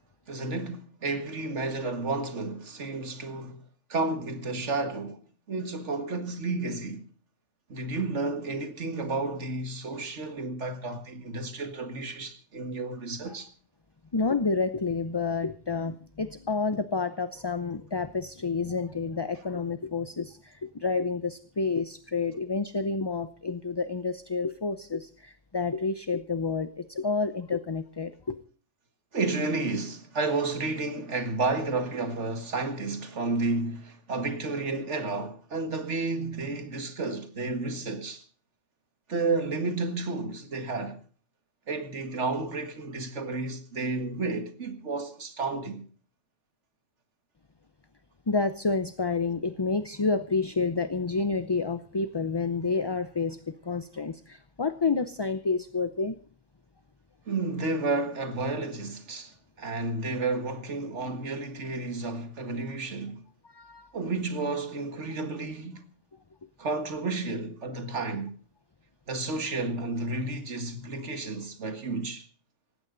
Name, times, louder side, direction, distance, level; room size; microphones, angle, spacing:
voice 1, 0.3-3.6 3.9-5.2 5.5-7.1 7.7-13.5 29.1-38.2 39.1-41.0 41.7-45.8 57.3-63.2 63.9-65.9 66.6-68.3 69.1-72.3, right 3 dB, 70° right, 2.2 m, -31 dB
voice 2, 14.1-28.4 48.3-56.2 63.4-63.9, left 4 dB, 25° left, 0.6 m, -29 dB
18.5 x 16.5 x 4.0 m
omnidirectional pair, 1.2 m